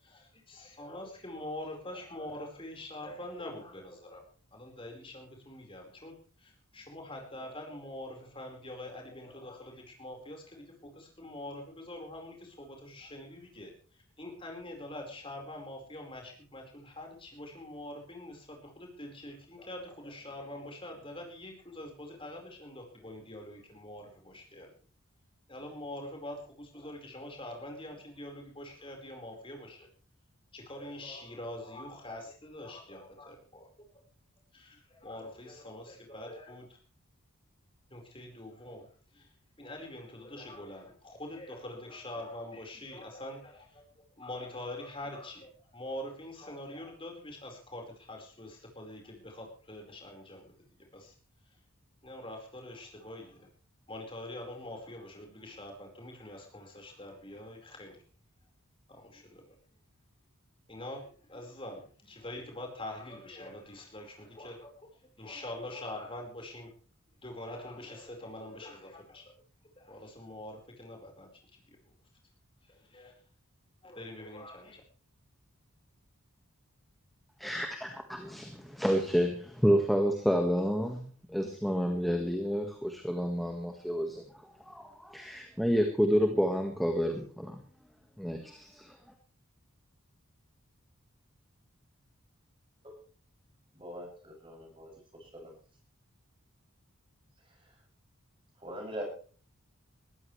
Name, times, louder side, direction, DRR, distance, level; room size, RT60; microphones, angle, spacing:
voice 1, 0.0-4.2 4.5-24.7 25.5-29.9 30.5-33.7 34.5-36.7 37.9-50.5 50.9-51.1 52.0-53.5 53.9-58.0 58.9-59.5 60.7-61.0 61.3-66.7 67.2-69.3 69.8-71.8 72.6-73.2 73.8-74.8, left 1 dB, 25° left, 2 dB, 4.9 m, -44 dB
voice 2, 77.4-84.2 84.6-87.5 88.2-89.0, equal, ahead, 3 dB, 1.7 m, -29 dB
voice 3, 93.8-94.9 95.2-95.5 98.6-99.0, equal, 25° right, 0 dB, 7.5 m, -42 dB
21.0 x 14.5 x 3.3 m, 0.42 s
head